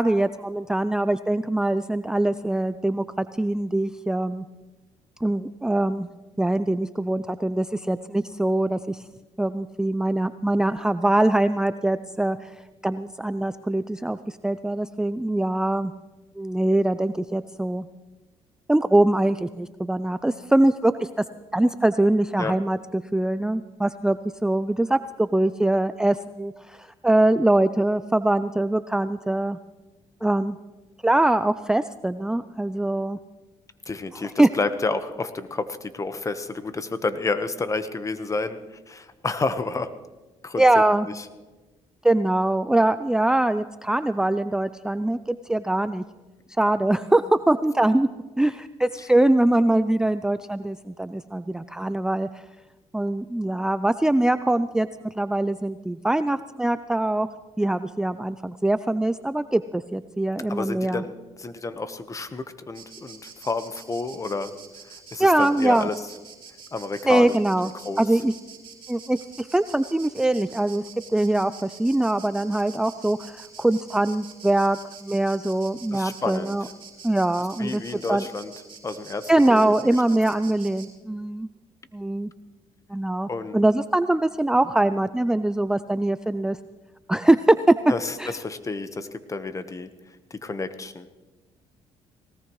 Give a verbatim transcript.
jetzt momentan, aber ich denke mal, es sind alles äh, Demokratien, die ich, ähm, ähm, ja, in denen ich gewohnt hatte. Und das ist jetzt nicht so, dass ich irgendwie meine, meine Wahlheimat jetzt äh, ganz anders politisch aufgestellt wäre. Deswegen, ja, nee, da denke ich jetzt so im Groben eigentlich nicht drüber nach. Ist für mich wirklich das ganz persönliche ja. Heimatsgefühl, ne? Was wirklich so, wie du sagst, Gerüche, Essen, äh, Leute, Verwandte, Bekannte. Ähm, klar, auch Feste, ne? Also definitiv, das bleibt ja auch oft im Kopf, die Dorffeste. Gut, das wird dann eher Österreich gewesen sein, aber grundsätzlich. Ja, genau. Oder ja, jetzt Karneval in Deutschland, ne? Gibt es hier gar nicht. Schade. Und dann ist es schön, wenn man mal wieder in Deutschland ist und dann ist mal wieder Karneval. Und ja, was hier mehr kommt jetzt mittlerweile sind die Weihnachtsmärkte auch. Die habe ich hier am Anfang sehr vermisst, aber gibt es jetzt hier immer aber sind mehr. Die dann, sind die dann auch so geschmückt und, und farbenfroh oder ist ja, es dann eher ja. alles amerikanisch? Nee, genau. Groß? Also ich, ich, ich finde es schon ziemlich ähnlich. Also es gibt ja hier auch verschiedene, aber dann halt auch so Kunsthandwerk, mehr so Märkte. Ne? Ja, wie, und wie in Deutschland aus dem Ärzte. Genau, immer mehr angelehnt. Mhm. Mhm. Genau. Und, und das ist dann so ein bisschen auch Heimat, ne, wenn du sowas dann hier findest. das, das verstehe ich, das gibt dann wieder die, die Connection.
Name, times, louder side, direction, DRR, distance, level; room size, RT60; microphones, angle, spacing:
voice 1, 0.0-4.5 5.2-6.1 6.4-9.0 9.4-12.5 12.8-15.9 16.4-17.9 18.7-21.1 21.5-24.2 24.4-29.6 30.2-30.6 31.0-33.2 34.4-34.5 40.6-41.1 42.0-46.0 46.6-48.1 48.4-52.4 52.9-57.3 57.6-61.0 65.2-65.9 67.1-67.7 68.0-68.3 68.9-70.8 71.1-76.6 77.0-77.8 78.1-78.2 79.3-81.5 81.9-82.3 82.9-86.6 87.1-87.6 88.2-88.3, right 1 dB, 5° right, 12 dB, 0.4 m, -23 dB
voice 2, 33.9-39.9 40.4-40.6 41.2-41.3 60.5-64.5 64.9-66.0 66.7-67.3 67.6-68.0 75.9-76.7 77.4-78.5 78.8-79.7 83.3-83.6 87.9-91.1, left 3 dB, 25° left, 11 dB, 1.1 m, -30 dB
Insect, 62.7-80.9, right 6 dB, 45° right, 4.7 m, -46 dB
20.0 x 18.0 x 3.2 m, 1.2 s
cardioid pair, 85°, 12 cm